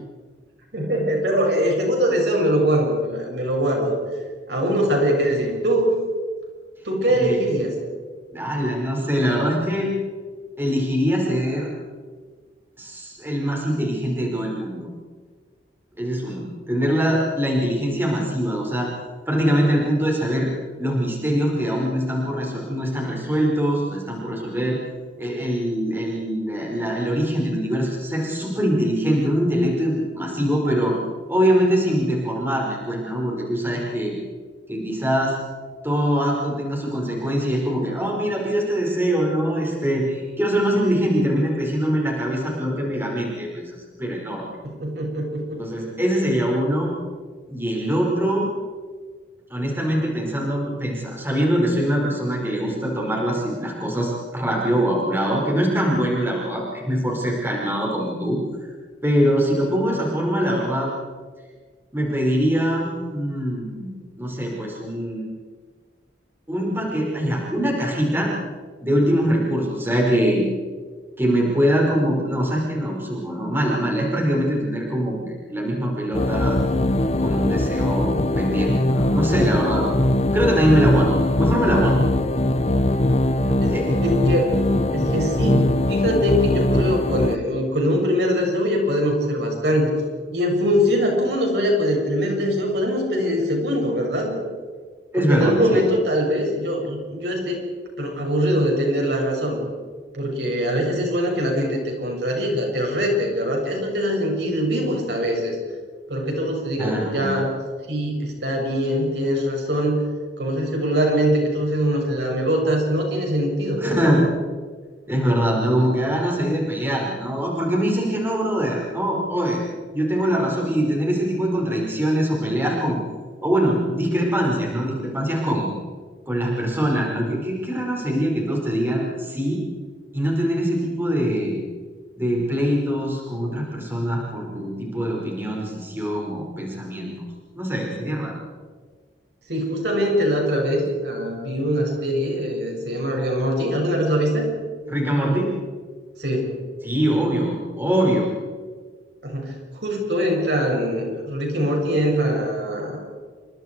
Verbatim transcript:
Pero el segundo deseo me lo guardo, me lo, me lo guardo. Aún no sabría qué decir. ¿Tú, tú qué Eh, elegirías? ala, no sé, la verdad es que elegiría ser s- el más inteligente de todo el mundo. Ese es uno. Tener la, la inteligencia masiva, o sea, prácticamente al punto de saber los misterios que aún no están, por resol- no están resueltos, o están por resolver, el, el, la- el origen del universo, o sea, ser súper inteligente, un intelecto masivo, pero obviamente sin deformarme, pues, ¿no? Porque tú sabes que, que quizás todo acto tenga su consecuencia y es como que, oh, mira, pido este deseo, ¿no? Este, quiero ser más inteligente y termina creciéndome en la cabeza peor que Megamente, pues, así, pero enorme. Entonces, ese sería uno. Y el otro, honestamente, pensando, pensa- sabiendo que soy una persona que le gusta tomar las, las cosas rápido o apurado, que no es tan bueno, la verdad, es mejor ser calmado como tú, pero si lo pongo de esa forma, la verdad, me pediría, mm, no sé, pues un, un paquete, ah, ya, una cajita de últimos recursos, o sea, que, que me pueda como, no, ¿sabes qué? No, absurdo, no, mala, mala, es prácticamente tener como que la misma pelota con un deseo pendiente, pero no sé, la verdad. Creo que también me la guardo. Mejor me la guardo. Es que, es que sí, fíjate que yo creo con, eh, con un primer deseo ya podemos hacer bastante. Y en función a cómo nos vaya con el primer deseo, podemos pedir el segundo, ¿verdad? Es Porque en verdad, algún sí. momento tal vez yo, yo esté pero aburrido de tener la razón. Porque a veces es bueno que la gente te contradiga, te rete, ¿verdad? Esto te hace sentir vivo hasta a veces. Pero que todos te digan, Claro, claro. ya, sí, está bien, tienes razón. Como se dice vulgarmente, que todos sean unos lamebotas, no tiene sentido, ¿verdad? Es verdad, ¿no? Como que da ganas ahí de pelearte, ¿no? "Oh, ¿por qué me dices que no, brother? No, oye, yo tengo la razón y tener ese tipo de contradicciones o peleas con, o bueno, discrepancias, ¿no? Discrepancias con, con las personas, ¿no? Qué, qué, qué raro sería que todos te digan sí y no tener ese tipo de, de pleitos con otras personas por tu tipo de opinión, decisión o pensamientos. No sé, sería raro. Sí, justamente la otra vez ah, vi una serie, eh, se llama Rick and Morty. ¿Alguna vez lo viste? ¿Rick and Morty? Sí. Sí, obvio, obvio. Ajá. Justo entran, Rick y Morty entra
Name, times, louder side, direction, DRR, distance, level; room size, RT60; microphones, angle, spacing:
voice 1, 0.7-3.9 4.5-5.9 6.8-7.7 44.6-45.6 83.3-83.8 84.0-84.5 84.9-90.0 90.3-94.4 95.1-97.6 98.0-99.6 100.1-105.5 106.1-107.5 107.9-110.0 110.4-114.2 139.5-144.5 146.2-146.5 149.2-153.0, equal, 65° right, 0 dB, 6.8 m, -22 dB
voice 2, 8.3-9.9 10.6-11.7 12.8-14.9 16.0-18.9 19.3-20.5 20.8-24.8 25.2-30.9 31.3-34.1 34.7-35.3 35.8-44.5 45.6-46.9 47.5-48.5 49.5-58.4 59.0-60.9 61.9-63.9 64.2-65.3 66.5-68.3 68.8-70.4 71.2-76.6 77.2-79.8 80.3-82.0 83.7-83.9 95.1-95.8 106.7-107.3 113.8-114.2 115.1-119.6 119.9-123.0 123.4-125.7 126.3-129.6 130.1-131.6 132.2-137.1 137.5-138.4 144.9-145.5 146.8-148.3, equal, 10° right, -3 dB, 5.5 m, -23 dB
sound 1, 76.1-87.4, left 1 dB, 35° left, 0.9 m, -21 dB
28.5 x 24.5 x 4.8 m, 1.5 s
head